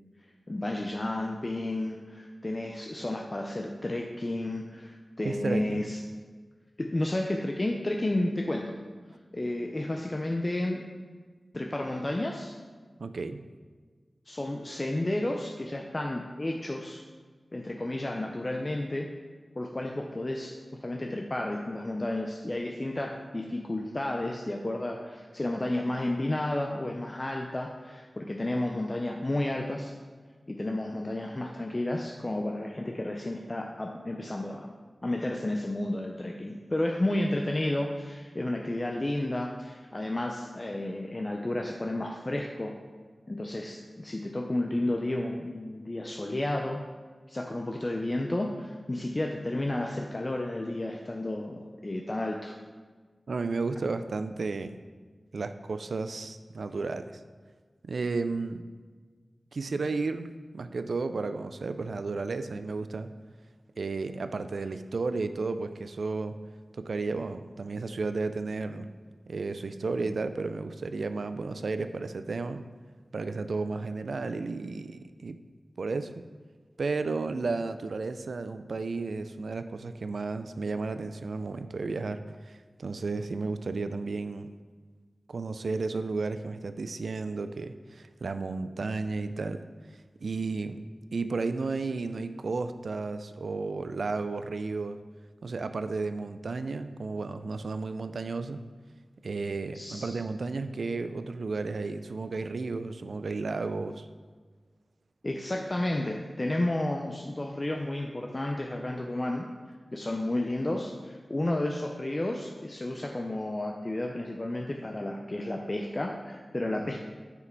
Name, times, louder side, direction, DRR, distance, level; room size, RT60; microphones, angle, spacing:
voice 1, 0.5-6.0 6.8-8.8 9.3-10.9 11.5-12.5 14.3-17.0 17.5-19.1 19.6-29.9 30.5-34.7 35.0-42.8 43.3-46.8 47.3-52.6 99.7-100.2 105.2-109.5 109.9-117.0, left 1 dB, 40° left, 2 dB, 0.5 m, -32 dB
voice 2, 5.2-5.9 13.0-13.4 53.3-54.7 55.3-57.2 57.8-58.6 59.5-60.3 60.5-63.1 63.8-66.4 66.7-68.9 69.3-72.6 73.1-75.4 75.8-76.1 76.8-84.5 85.3-89.6 90.2-90.8 91.1-95.0 95.4-98.6 99.2-104.1, right 3 dB, 85° right, 10 dB, 0.3 m, -33 dB
6.6 x 4.8 x 4.5 m, 1.5 s
cardioid pair, 45°, 0 cm